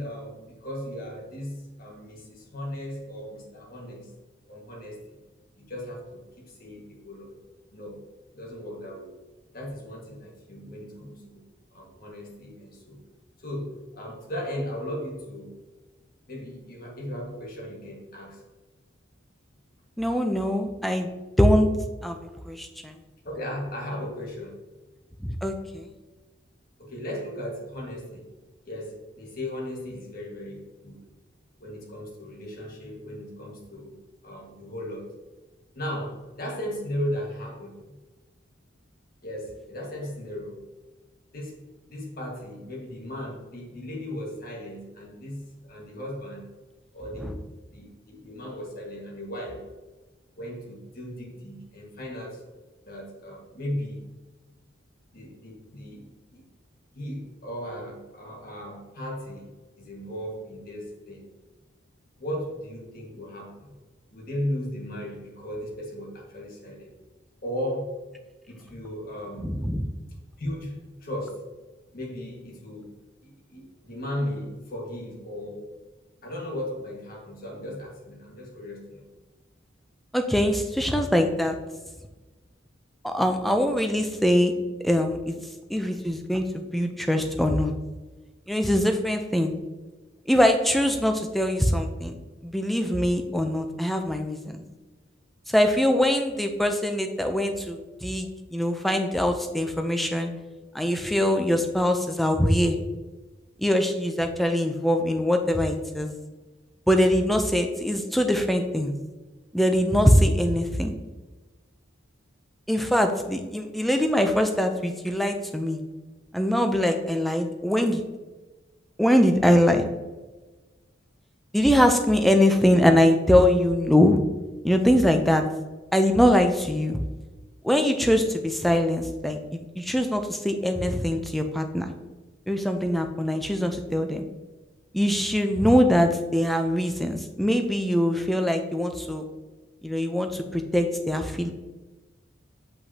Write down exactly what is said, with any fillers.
um, because you are this um, Missus Honest or Mister Honest on honesty, you just have to keep saying a whole lot. No, it doesn't work that way. That is one thing I feel when it comes to um, honesty and so. So um, to that end, I would love you to maybe you ha- if you have a question, you can ask. No, no, I don't have a question. Okay, I, I have a question. Okay. Okay, let's look at honesty. Yes, they say honesty is very, very good when it comes to relationship, when it comes to um, a whole lot. Now, that same scenario that happened, yes, in that same scenario, this this party, maybe the man, the, the lady was silent, and this and the husband or the, the the the man was silent, and the wife went to do dig dig and find out that um, maybe the the the he or her, her, her party is involved in this thing. What do you think will happen? Will they lose the marriage because this person was actually silent, or it will um, build trust? Maybe it will i- i- the man may forgive, or I don't know what might happen. So I'm just asking. I'm just curious to know. Okay, in situations like that, um, I won't really say um it's if it is going to build trust or not. You know, it's a different thing. If I choose not to tell you something, believe me or not, I have my reasons. So I feel when the person later went to dig, you know, find out the information, and you feel your spouse is aware, he or she is actually involved in whatever it is, but they did not say it. It's two different things. They did not say anything. In fact, the, the lady might first start with, "You lied to me," and now be like, "I lied. When did when did I lie? Did you ask me anything and I tell you no?" You know, things like that. I did not lie to you. When you choose to be silenced, like you, you choose not to say anything to your partner, maybe something happened, I choose not to tell them. You should know that they have reasons. Maybe you feel like you want to, you know, you want to protect their feel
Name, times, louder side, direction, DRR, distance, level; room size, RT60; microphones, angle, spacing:
voice 1, 0.0-4.1 4.5-5.2 5.6-7.3 7.7-8.0 8.3-9.1 9.5-11.4 11.7-13.0 13.4-15.5 16.3-18.4 23.2-24.6 26.8-28.3 28.6-31.0 31.6-34.0 34.2-35.1 35.7-38.0 39.2-40.6 41.3-41.6 41.9-46.4 46.9-49.6 50.3-52.4 52.8-54.0 55.1-56.4 56.9-61.3 62.2-63.8 64.1-67.0 67.4-68.0 68.5-69.5 70.4-71.4 71.9-72.9 73.2-75.7 76.2-79.0, left 1 dB, 45° left, -2 dB, 1.5 m, -36 dB
voice 2, 20.0-21.1 21.4-21.7 22.0-22.2 22.5-22.9 25.2-25.9 47.2-47.3 69.4-69.8 80.1-81.6 83.0-84.5 84.8-85.3 85.7-87.7 88.5-89.5 90.3-92.2 92.4-94.6 95.5-100.3 100.7-102.8 103.6-106.1 106.9-108.9 109.5-110.9 112.7-115.8 116.3-118.0 119.0-119.8 121.5-124.2 124.6-125.4 125.9-127.0 127.6-131.9 132.5-134.2 134.9-139.3 139.8-141.5, equal, ahead, 5 dB, 0.4 m, -23 dB
7.7 x 5.5 x 2.7 m, 1.2 s
head